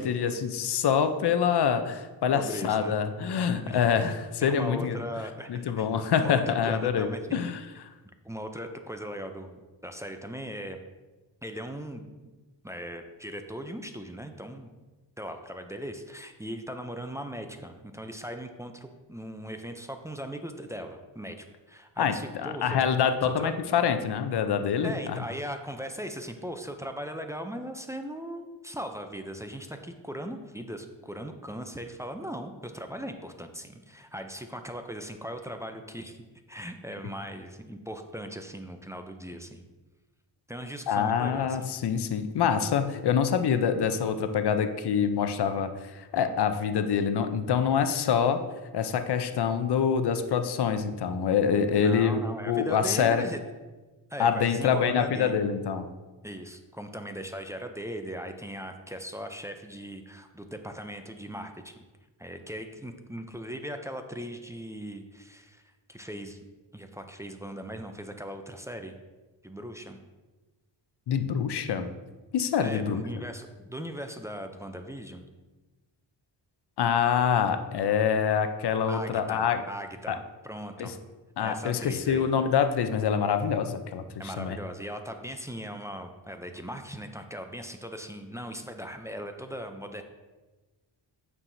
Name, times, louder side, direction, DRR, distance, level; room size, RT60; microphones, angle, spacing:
voice 1, 0.0-5.0 5.5-7.9 22.0-25.2 40.9-48.4 48.7-52.2 52.5-53.2 54.2-55.9 71.1-71.9 72.3-73.0 76.8-79.6 80.1-80.2 80.8-80.9 81.4-84.6, left 7 dB, 60° left, 9 dB, 0.7 m, -26 dB
voice 2, 2.3-3.0 3.7-4.1 4.4-5.9 6.2-7.4 8.2-10.8 11.4-12.0 12.6-14.7 15.2-22.7 23.2-23.5 24.8-36.2 36.5-39.6 40.5-41.7 51.8-53.4 54.1-55.4 56.2-61.8 62.2-66.4 66.7-68.9 69.4-70.0 72.6-75.2 78.9-81.0 81.4-82.3 84.2-90.0, equal, 5° right, 6 dB, 0.4 m, -39 dB
8.7 x 4.7 x 2.7 m, 1.2 s
cardioid pair, 70°, 46 cm